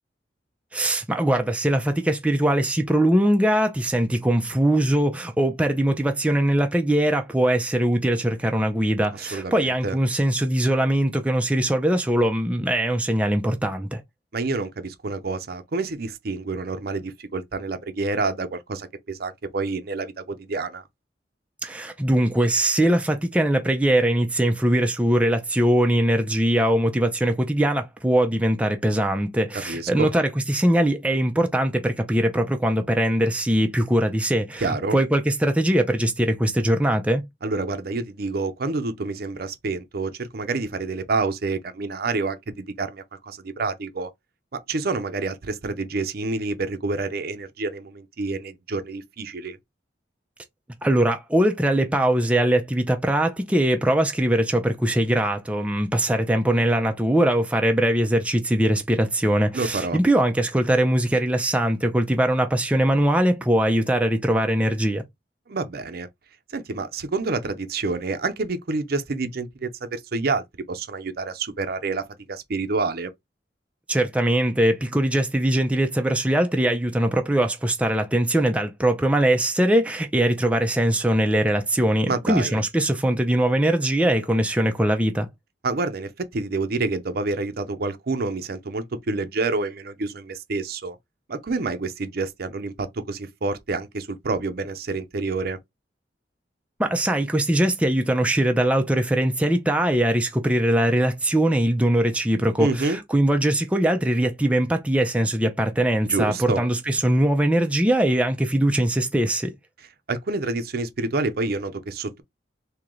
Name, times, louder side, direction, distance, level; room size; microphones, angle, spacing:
voice 1, 0.7-14.0 21.6-37.2 50.8-65.0 73.9-85.3 96.8-109.5, right 1 dB, 5° right, 0.5 m, -21 dB
voice 2, 9.2-10.0 14.3-20.8 29.7-30.1 34.6-35.0 37.4-44.1 44.5-49.6 59.5-60.0 65.5-66.1 66.5-72.0 72.3-73.1 82.1-82.6 85.6-91.0 91.3-95.6 102.6-103.0 106.0-106.6 110.1-112.2, right 3 dB, 60° right, 0.6 m, -28 dB
3.8 x 2.8 x 3.0 m
head